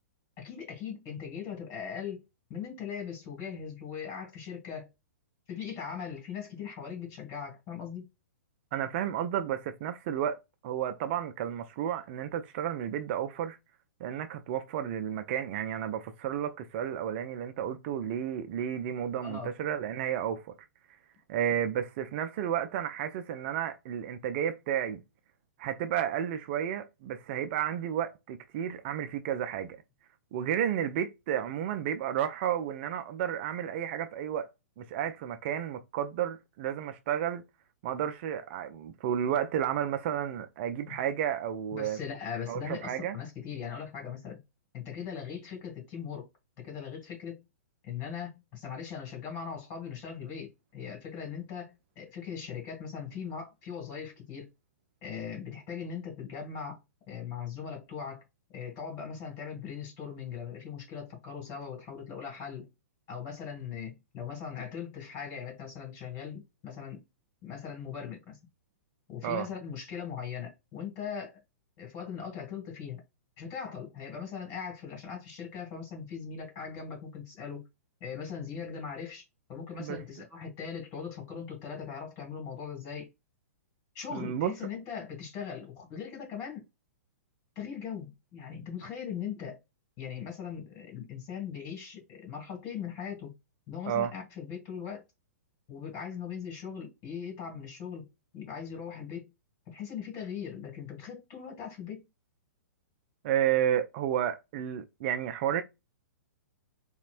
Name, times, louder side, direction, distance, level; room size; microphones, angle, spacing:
voice 1, 0.4-2.2 2.5-4.9 5.5-8.1 19.2-19.5 41.7-44.4 44.7-46.3 46.6-47.4 47.8-54.5 55.0-56.8 57.1-58.2 58.5-62.7 63.1-67.0 67.4-68.4 69.1-71.4 71.8-73.0 73.4-77.7 78.0-79.2 79.5-83.1 83.9-86.6 87.5-89.6 90.0-93.3 93.7-95.0 95.7-98.1 98.3-99.3 99.7-102.0, left 7 dB, 35° left, 1.9 m, -40 dB
voice 2, 8.7-13.6 14.0-20.5 21.3-25.0 25.6-29.8 30.3-34.5 34.8-37.4 37.8-42.0 42.5-43.2 69.2-69.5 79.8-80.0 84.1-84.5 93.9-94.1 103.2-105.6, right 10 dB, 45° right, 0.4 m, -32 dB
4.1 x 2.2 x 2.5 m
hypercardioid pair, 115°, 9 cm